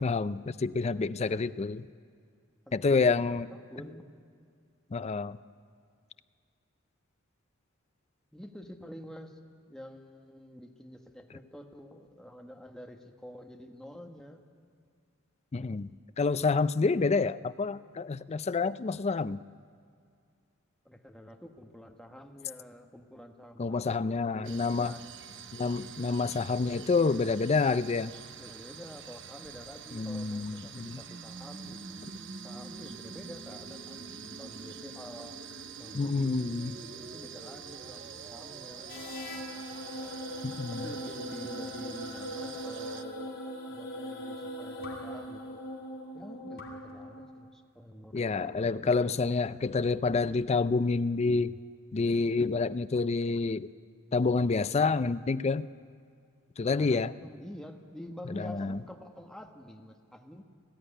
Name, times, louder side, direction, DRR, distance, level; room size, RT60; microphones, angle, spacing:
voice 1, 0.0-1.8 2.7-3.5 4.9-5.4 15.5-15.9 16.2-19.4 23.6-24.9 25.5-28.1 29.9-31.0 32.0-32.1 35.9-36.7 40.4-40.8 48.1-51.5 51.9-53.7 54.1-55.7 56.6-57.1 58.3-58.8, left 4 dB, 30° left, 15 dB, 0.4 m, -28 dB
voice 2, 0.9-1.5 2.7-4.1 8.3-9.4 9.7-14.4 20.8-25.0 28.4-32.0 32.4-35.4 35.8-38.9 40.7-43.4 43.7-45.6 46.1-48.9 56.7-60.4, equal, 5° left, 3 dB, 1.3 m, -48 dB
sound 1, 24.4-43.0, right 8 dB, 60° right, 0.8 m, -47 dB
sound 2, 30.8-42.6, right 2 dB, 35° right, 0.6 m, -49 dB
sound 3, 38.9-47.3, equal, 65° left, 3.7 m, -40 dB
19.0 x 15.0 x 9.9 m, 2.2 s
head